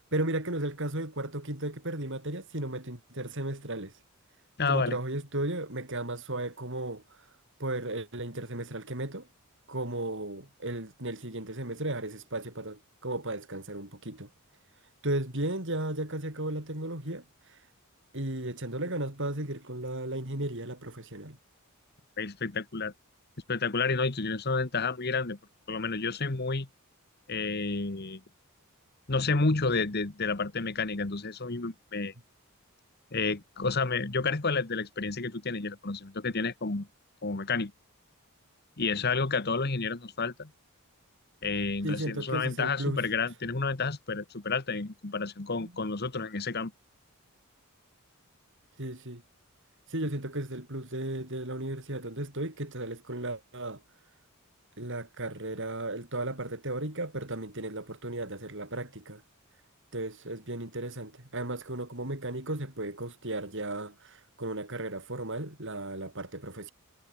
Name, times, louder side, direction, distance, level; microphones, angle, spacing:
voice 1, 0.1-3.9 4.7-7.0 7.6-9.3 9.7-14.3 15.0-17.6 18.1-21.4 41.8-43.0 45.6-45.7 48.8-49.2 49.9-53.8 54.8-59.2 59.9-66.7, right 1 dB, 55° right, 5.3 m, -35 dB
voice 2, 4.6-5.0 22.2-22.9 23.5-25.4 25.7-26.7 27.3-28.2 29.1-32.1 33.1-36.9 37.2-37.7 38.8-40.5 41.4-46.7, left 4 dB, 45° left, 1.3 m, -30 dB
head